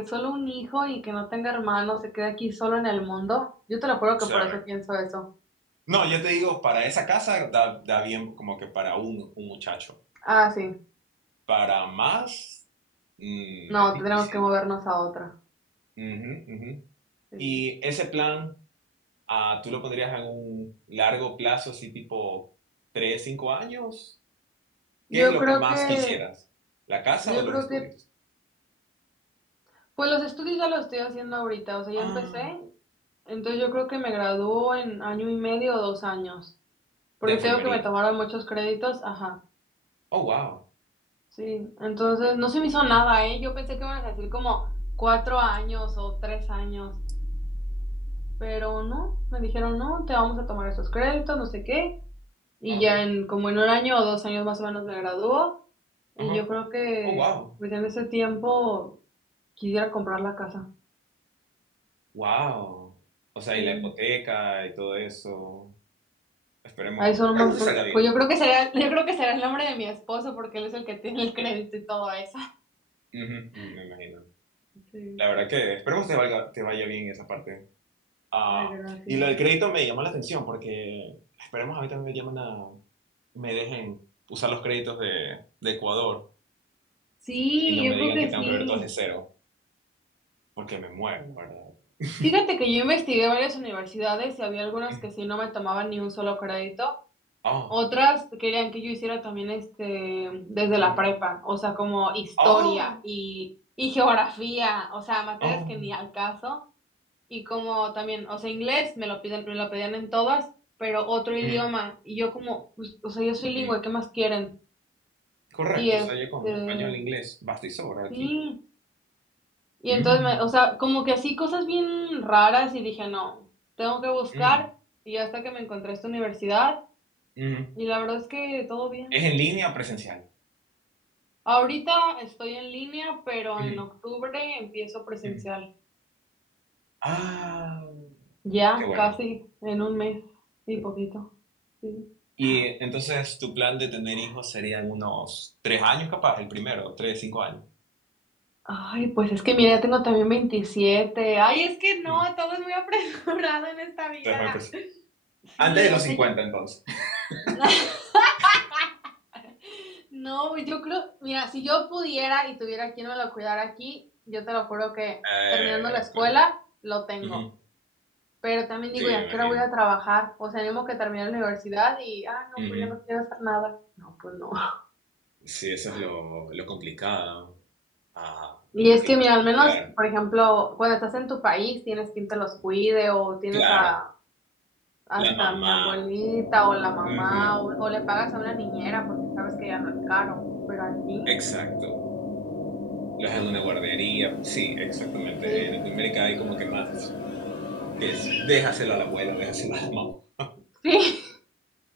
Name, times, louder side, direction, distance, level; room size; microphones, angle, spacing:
voice 1, 0.0-5.2 10.2-10.7 13.7-15.3 17.3-17.6 25.1-26.2 27.3-27.8 30.0-32.7 33.3-36.5 37.2-39.4 41.4-44.6 45.0-46.9 48.4-51.9 52.6-55.5 56.2-57.3 57.6-58.9 59.6-60.6 63.5-63.9 67.0-72.5 73.5-73.8 74.9-75.2 78.5-79.2 87.3-88.8 92.2-96.9 97.7-103.5 103.8-106.6 107.3-110.4 110.8-114.5 115.8-116.1 116.4-117.0 118.1-118.6 119.8-123.4 123.8-124.6 125.1-126.7 127.8-129.1 131.5-135.6 138.4-139.4 139.6-140.2 140.7-141.2 141.8-142.0 142.4-142.6 144.2-144.3 148.7-154.8 155.6-156.3 157.4-158.9 159.6-164.0 164.3-165.1 165.5-166.5 166.8-167.4 168.4-173.7 174.0-174.8 175.9-176.0 178.7-179.7 180.0-184.1 185.1-190.4 190.7-191.3 195.4-195.7 200.8-201.4, right 1 dB, ahead, 0.5 m, -26 dB
voice 2, 4.2-4.6 5.9-9.9 11.5-12.6 13.2-13.9 14.3-14.4 16.0-16.8 17.4-18.5 19.3-22.4 22.9-24.1 25.1-26.3 26.9-27.9 32.0-32.5 37.2-37.8 40.1-40.6 42.8-43.0 52.7-53.0 56.2-56.4 57.0-57.5 62.1-62.9 63.4-65.7 66.8-68.0 73.1-74.2 75.2-77.6 78.3-78.8 79.1-81.1 81.4-82.8 83.3-84.0 84.3-86.2 87.7-89.2 90.6-91.7 92.0-92.3 94.9-95.0 97.4-97.7 100.8-101.0 102.4-102.9 105.4-105.9 111.4-111.6 113.6-113.7 115.5-118.1 119.9-120.4 124.3-124.6 127.4-127.7 129.1-130.2 133.6-133.8 135.2-135.4 137.0-138.1 138.8-139.1 142.4-147.6 152.1-152.2 154.2-154.7 155.6-157.7 165.2-166.4 167.2-167.4 169.0-169.6 172.6-172.9 175.4-177.5 178.2-178.6 179.6-179.8 183.5-183.9 185.2-186.1 187.0-187.5 191.3-192.0 193.2-197.1 198.0-200.1 200.4-200.5, right 5 dB, 85° right, 0.4 m, -27 dB
Energy vortexes field sci-fi pulses, 42.6-52.2, equal, 80° left, 1.1 m, -31 dB
sound 1, 186.2-200.1, left 3 dB, 60° left, 0.3 m, -32 dB
sound 2, 193.3-199.5, left 3 dB, 25° left, 0.8 m, -41 dB
2.5 x 2.3 x 2.3 m
head